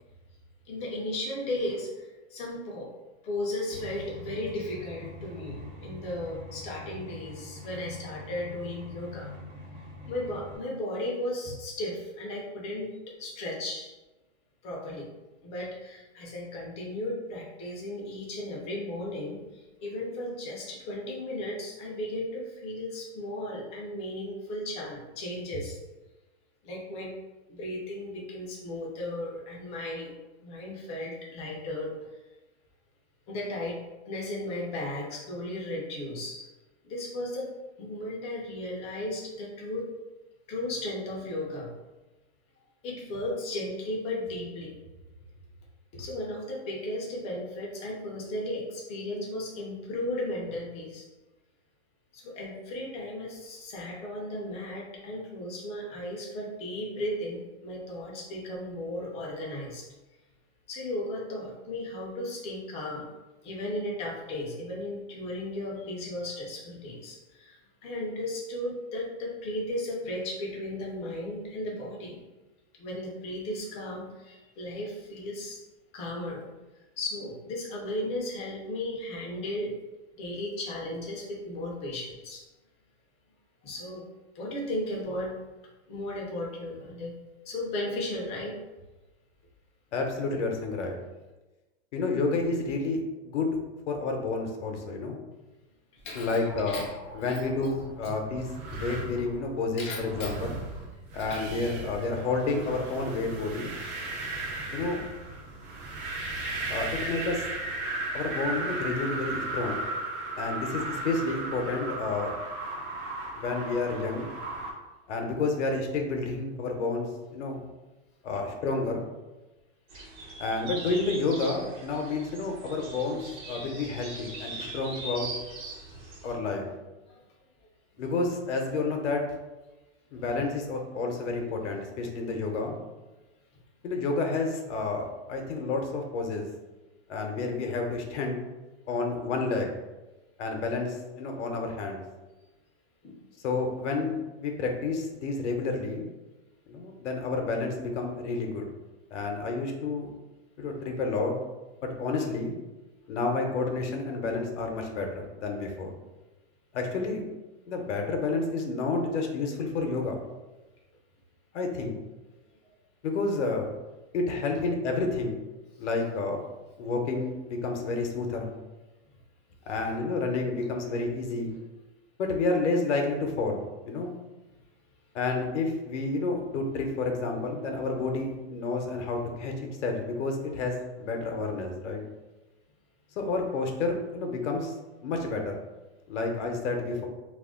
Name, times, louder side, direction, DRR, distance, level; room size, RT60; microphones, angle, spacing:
voice 1, 0.7-2.9 3.2-9.4 10.1-12.9 13.2-13.9 14.6-15.1 15.4-25.8 26.6-27.1 27.5-31.9 33.3-36.5 36.8-39.9 40.5-41.7 42.8-44.7 45.9-51.0 52.1-59.9 60.7-63.1 63.4-72.2 72.8-75.6 75.9-76.4 77.0-79.7 80.1-82.4 83.6-84.1 84.3-85.4 85.9-87.1 87.4-88.6 95.9-96.9 97.2-97.4 98.0-98.1 99.8-100.4 101.1-101.4 104.3-104.4 110.8-110.9 118.3-118.4 123.6-123.7 127.1-127.2 130.1-130.4 143.0-143.2, left 1 dB, 20° left, -2 dB, 0.4 m, -35 dB
sound 1, 3.7-10.6, left 1 dB, 80° right, 1.2 m, -44 dB
voice 2, 89.9-91.0 91.9-93.6 93.9-95.2 96.1-96.9 97.1-100.6 101.1-103.7 104.7-105.0 106.7-107.5 108.1-109.8 110.4-112.4 113.4-114.3 115.1-117.6 118.2-119.1 120.4-125.3 126.2-126.7 128.0-129.2 130.1-132.8 133.8-136.5 137.1-138.4 138.9-139.7 140.4-142.0 143.4-144.1 144.4-146.1 146.7-148.7 149.1-150.1 150.6-151.4 151.8-152.5 153.1-155.9 156.7-157.2 157.7-160.2 161.5-162.0 163.0-163.7 164.1-165.4 165.8-166.4 166.8-168.5 169.7-171.5 172.2-173.6 173.9-174.1 175.1-182.0 183.2-184.7 185.0-185.6 186.1-187.1, left 3 dB, 85° left, 3 dB, 0.7 m, -30 dB
sound 2, 96.2-114.7, right 2 dB, 35° right, 0.6 m, -36 dB
sound 3, 119.9-126.3, right 2 dB, 50° right, 1.1 m, -41 dB
2.4 x 2.1 x 3.5 m, 1.1 s
supercardioid pair, 150°, 35 cm